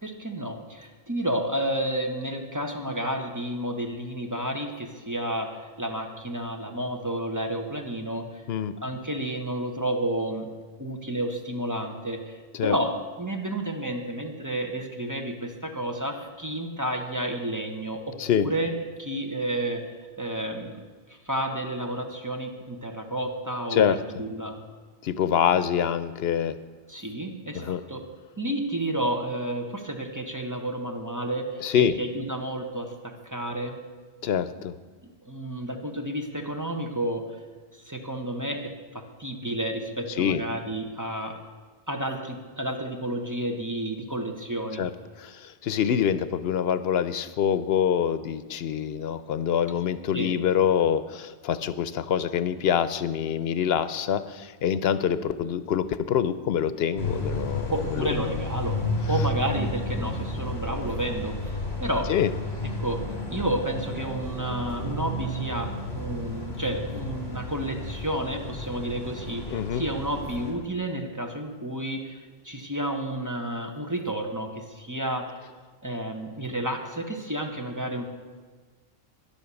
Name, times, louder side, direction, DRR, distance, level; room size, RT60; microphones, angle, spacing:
voice 1, 0.0-8.4 8.8-10.5 10.8-12.9 13.2-18.7 19.0-19.8 20.2-20.8 21.1-24.6 26.9-28.0 28.4-33.8 35.0-37.2 37.8-41.4 41.9-44.8 50.1-50.3 57.7-58.8 59.1-62.1 62.8-63.0 63.3-72.2 72.4-75.3 75.8-78.1, right 1 dB, 20° right, 2 dB, 1.3 m, -31 dB
voice 2, 25.0-26.6 27.5-27.8 31.6-31.9 34.2-34.7 40.2-40.4 44.8-44.9 45.2-58.4 62.1-62.3 69.5-69.9, left 8 dB, 80° left, 13 dB, 0.9 m, -25 dB
sound 1, 57.0-70.5, left 1 dB, 50° left, 2.9 m, -32 dB
12.5 x 10.5 x 7.0 m, 1.4 s
omnidirectional pair, 1.0 m